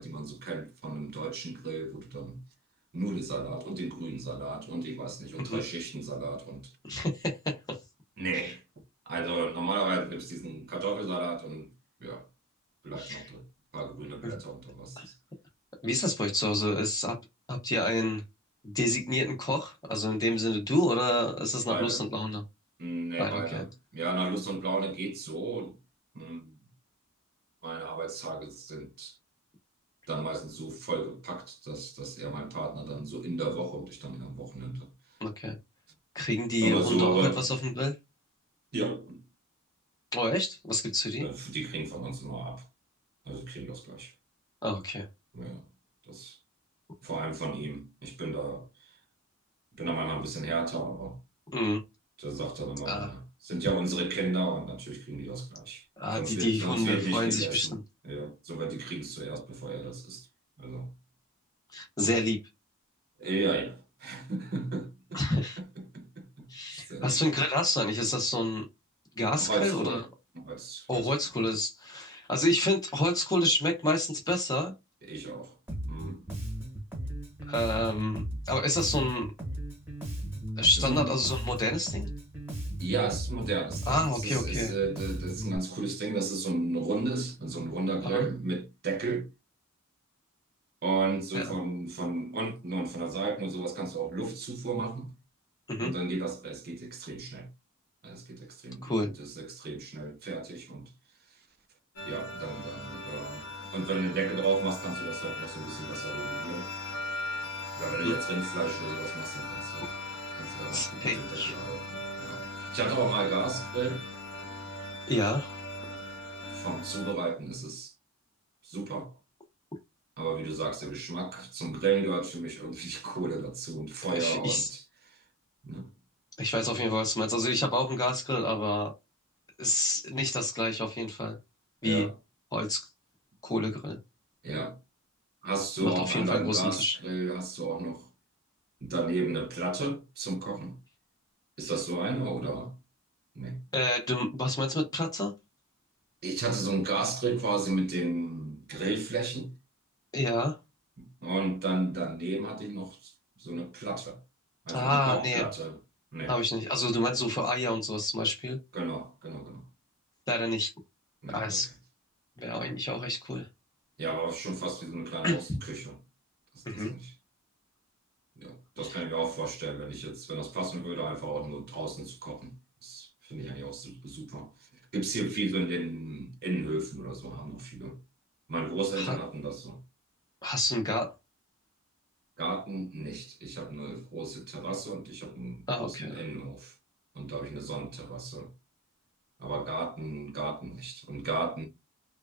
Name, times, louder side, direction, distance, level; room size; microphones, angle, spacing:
voice 1, 0.0-2.4 2.9-6.7 8.2-8.6 9.1-11.7 12.0-12.3 12.8-13.4 13.7-15.1 21.7-22.0 22.8-25.8 26.1-26.5 27.6-29.2 30.1-34.9 36.6-37.4 38.7-39.3 41.2-42.6 43.3-44.1 45.3-45.7 46.1-46.4 47.0-48.7 49.7-51.2 52.2-55.8 56.1-57.8 58.1-60.3 60.6-60.9 63.2-65.4 65.8-66.5 66.9-67.2 69.4-71.1 75.1-75.6 75.9-76.3 80.9-81.3 82.8-89.3 90.8-95.2 95.8-97.5 98.0-100.9 102.0-106.7 107.8-109.9 110.3-114.0 116.5-117.9 118.6-119.1 120.2-124.8 125.6-125.9 131.8-132.2 134.4-134.8 135.4-138.1 138.8-140.8 141.6-142.8 143.3-143.6 146.2-149.5 151.0-153.1 153.4-154.2 154.7-155.8 156.1-156.4 158.7-159.6 161.2-161.6 162.6-162.8 164.0-166.0 166.5-167.1 168.4-178.0 178.5-179.8 182.4-186.7 187.1-188.5 189.4-191.7, right 3 dB, 45° right, 0.7 m, -34 dB
voice 2, 6.8-7.8 8.3-8.5 12.9-13.3 14.2-14.4 15.0-15.1 15.8-17.2 17.5-18.2 18.6-22.4 23.2-23.6 35.2-35.6 36.1-37.9 40.1-41.3 44.6-45.1 51.5-51.8 52.9-53.1 56.0-57.8 61.7-62.4 65.1-65.6 66.5-68.7 69.2-70.0 70.9-74.7 77.5-79.3 80.6-82.1 83.9-84.7 88.0-88.3 91.3-91.5 95.7-95.9 98.8-99.1 108.0-108.2 110.7-111.5 115.1-115.6 124.1-124.7 126.4-128.9 129.6-131.4 131.8-132.1 132.5-132.9 133.4-134.0 135.8-137.0 143.7-145.3 150.1-150.6 154.7-155.4 156.3-158.6 160.3-160.7 161.3-161.7 162.4-163.5 165.2-165.4 166.7-166.9 168.8-169.0 178.9-179.2 180.4-181.1 185.7-186.2, left 1 dB, 20° left, 0.8 m, -29 dB
Bass guitar, 75.7-85.6, right 1 dB, 10° right, 1.2 m, -36 dB
sound 1, 102.0-117.1, left 1 dB, 80° left, 1.1 m, -39 dB
3.2 x 2.4 x 2.4 m
head